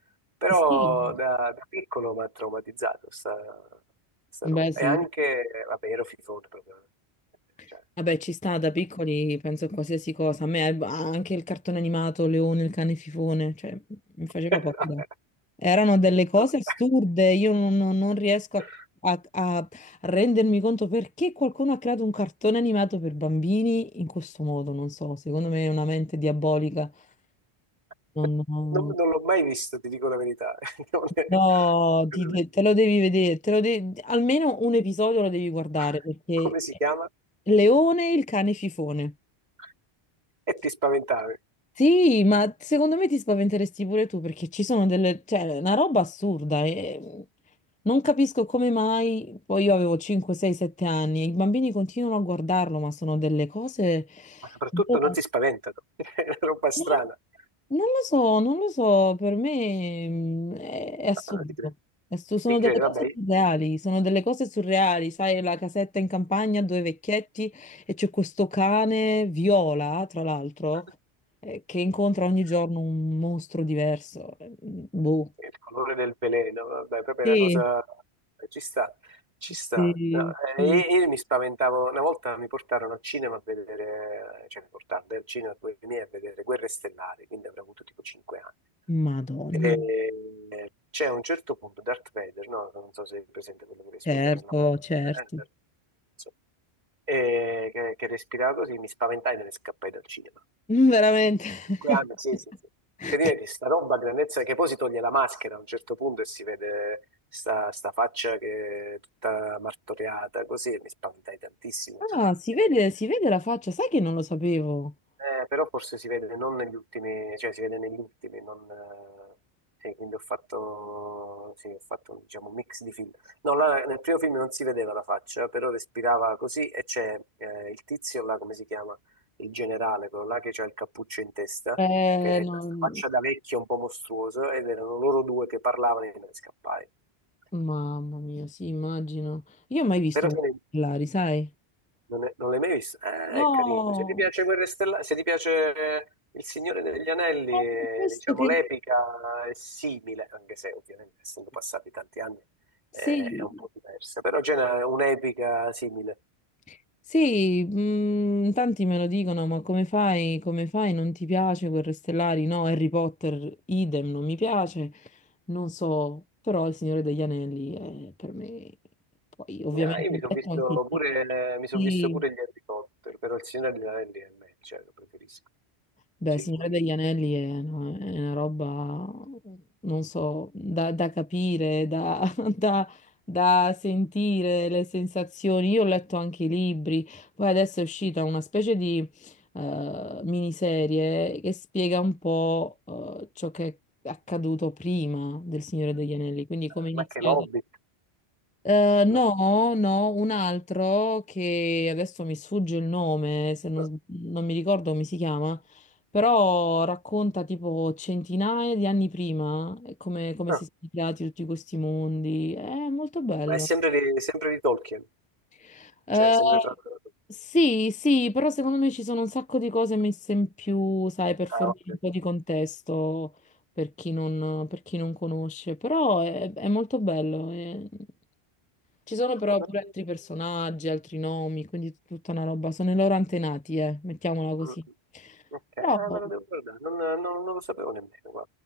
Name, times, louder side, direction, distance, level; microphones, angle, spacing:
voice 1, 0.4-3.6 4.4-6.8 7.7-7.8 14.5-15.1 16.4-16.5 18.6-18.7 28.7-31.7 32.1-32.4 35.8-35.9 36.4-37.1 39.6-39.7 40.5-41.4 54.4-55.7 56.0-57.1 61.3-61.7 62.5-63.1 75.4-77.8 78.5-87.7 88.0-88.5 89.5-90.7 90.9-94.0 95.1-95.2 97.1-100.2 101.8-102.4 103.1-107.0 107.3-112.0 115.2-119.3 119.8-121.8 122.1-123.1 123.4-129.0 129.4-131.8 132.2-132.4 132.8-136.3 136.6-136.8 140.1-140.6 142.1-146.1 146.3-152.4 152.9-156.1 169.7-174.8 175.3-175.4 176.4-176.8 196.9-197.6 199.1-199.2 203.8-203.9 210.5-210.6 213.5-215.0 216.2-216.7 221.5-222.0 229.6-229.9 234.6-234.7 235.5-238.5, right 1 dB, 40° right, 3.1 m, -29 dB
voice 2, 4.4-5.0 8.0-15.0 15.6-18.6 19.0-26.9 28.2-28.9 31.3-36.5 37.5-39.1 41.8-47.2 47.8-55.1 56.8-57.0 57.7-61.7 62.1-70.9 71.4-75.3 77.2-77.6 79.8-80.3 80.6-80.8 88.9-89.8 94.0-95.4 100.7-102.0 103.0-103.2 112.0-114.9 131.8-133.0 137.5-139.4 139.7-140.3 140.7-141.5 143.3-144.2 147.5-147.6 148.0-148.5 153.1-153.6 156.7-156.8 157.1-164.9 165.5-168.7 169.5-170.8 171.7-172.2 176.2-179.6 179.8-183.0 183.3-193.7 194.0-197.4 198.6-205.6 206.1-210.5 210.9-213.7 215.6-216.7 217.4-221.7 222.0-223.3 223.8-227.9 229.1-234.8 235.1-235.4 235.8-236.2, left 2 dB, 10° left, 0.5 m, -25 dB
omnidirectional pair, 1.1 m